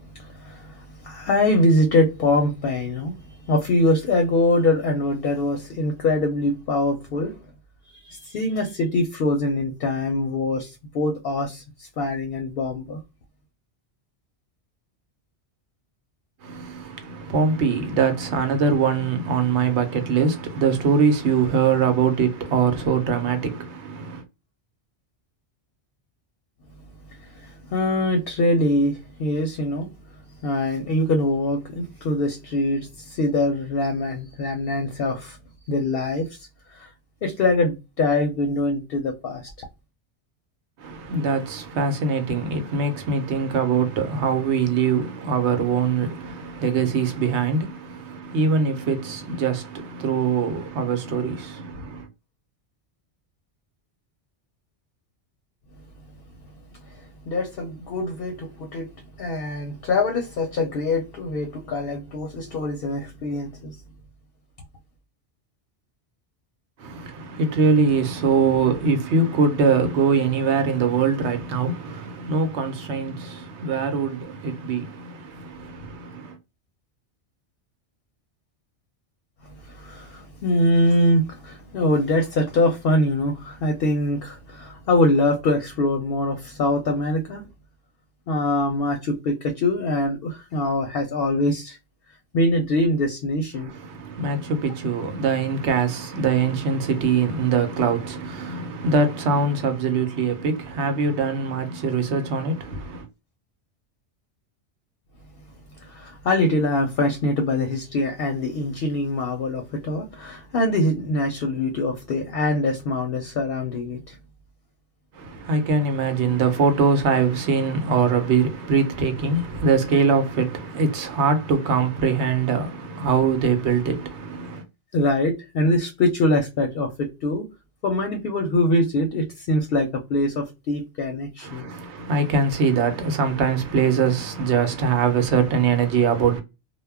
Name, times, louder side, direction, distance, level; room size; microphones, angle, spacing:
voice 1, 0.1-7.4 7.9-13.0 27.1-29.9 30.4-35.4 35.7-36.9 37.2-39.7 56.7-58.9 59.2-63.8 79.6-87.4 88.3-91.8 92.3-93.7 105.8-114.2 116.2-116.4 124.9-127.5 127.8-131.6, left 1 dB, 65° left, 0.7 m, -23 dB
voice 2, 16.4-24.2 40.8-52.1 66.8-76.4 93.6-103.1 115.1-124.6 131.4-136.4, right 5 dB, 75° right, 0.9 m, -22 dB
2.2 x 2.1 x 3.3 m
omnidirectional pair, 1.2 m